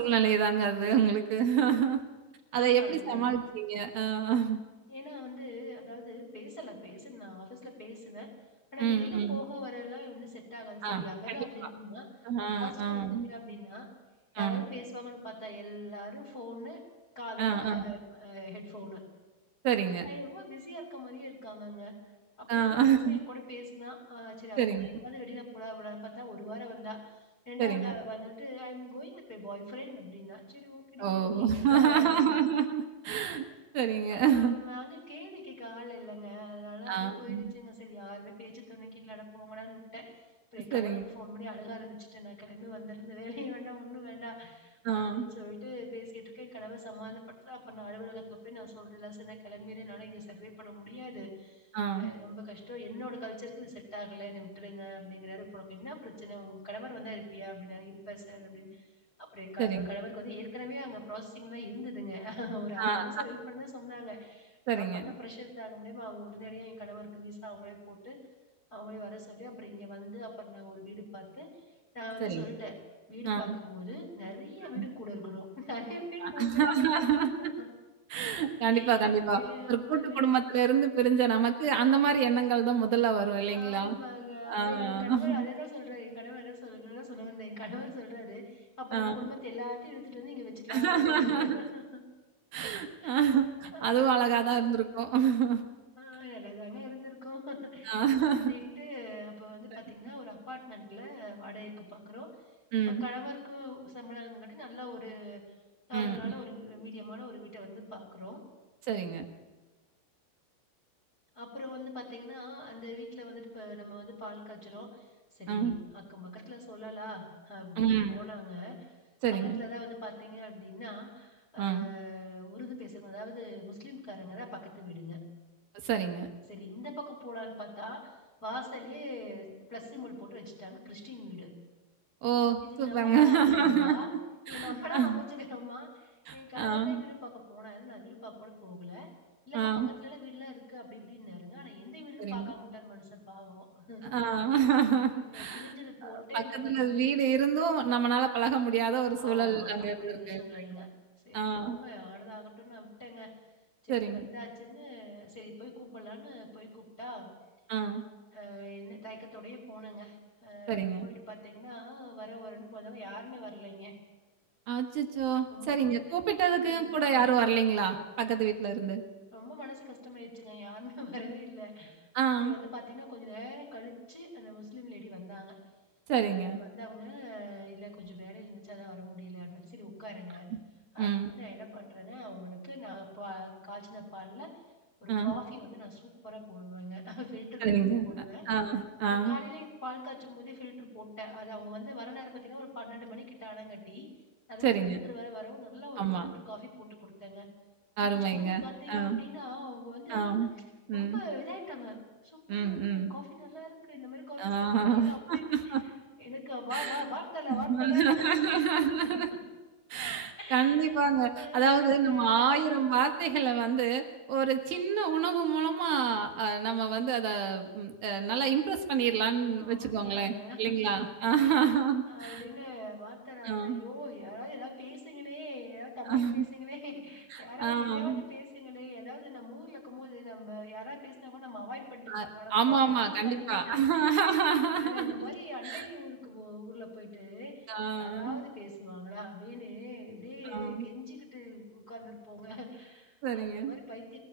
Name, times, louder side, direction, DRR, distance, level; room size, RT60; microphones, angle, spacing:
voice 1, 0.0-2.0 2.5-4.6 8.8-9.4 10.8-11.3 12.3-13.3 14.4-14.6 17.4-17.8 19.6-20.1 22.5-23.2 24.6-24.9 27.6-27.9 31.0-33.4 33.7-34.6 36.9-37.5 40.7-41.0 44.8-45.3 51.7-52.1 59.6-59.9 62.8-63.1 64.7-65.0 72.2-72.5 73.2-73.6 74.8-74.9 76.2-77.5 78.1-79.4 79.7-84.0 84.5-85.5 88.9-89.2 90.7-91.6 92.5-95.6 97.9-98.5 102.7-103.1 105.9-106.3 108.9-109.2 115.5-115.8 117.8-118.2 119.2-119.6 121.6-121.9 125.8-126.3 132.2-134.2 134.5-135.2 136.3-137.0 139.5-139.9 142.2-142.5 144.0-145.7 146.0-150.7 151.3-151.8 153.9-154.3 157.7-158.0 160.7-161.1 164.7-169.0 172.1-172.6 176.1-176.6 181.0-181.3 185.1-185.4 187.6-189.4 194.6-195.0 196.0-196.3 198.0-199.2 200.1-200.5 200.9-201.2 202.5-203.1 204.4-205.8 206.7-207.0 207.5-209.3 209.9-222.4 223.4-223.8 226.1-226.5 227.3-228.2 232.1-235.3 235.6-235.9 237.7-238.5 240.5-240.9 243.2-243.7, right 8 dB, 65° right, 6 dB, 2.5 m, -28 dB
voice 2, 2.5-3.3 4.9-8.3 8.7-12.2 12.6-13.9 14.4-16.8 17.1-19.0 20.0-22.0 22.4-32.3 34.1-40.3 40.5-51.7 52.0-58.9 59.2-68.2 68.7-71.6 71.9-72.8 73.1-77.7 78.7-80.2 83.5-92.0 93.0-93.4 93.7-94.6 96.0-102.4 102.7-105.6 105.9-108.4 111.3-119.0 119.3-125.2 126.5-131.5 132.6-134.1 134.5-139.1 139.5-144.3 145.1-147.1 149.2-150.9 151.2-153.4 153.8-157.3 158.3-164.0 165.5-165.7 166.6-166.9 169.3-175.6 176.3-180.5 180.9-184.6 185.0-187.7 188.1-188.5 189.1-194.1 194.5-197.5 198.0-200.3 200.9-205.9 206.2-208.3 208.5-209.1 210.4-210.9 211.3-212.6 219.5-220.9 221.4-221.7 222.1-234.0 234.8-244.2, left 1 dB, 25° left, 0 dB, 2.6 m, -43 dB
22.5 x 17.0 x 8.6 m, 1.2 s
omnidirectional pair, 5.9 m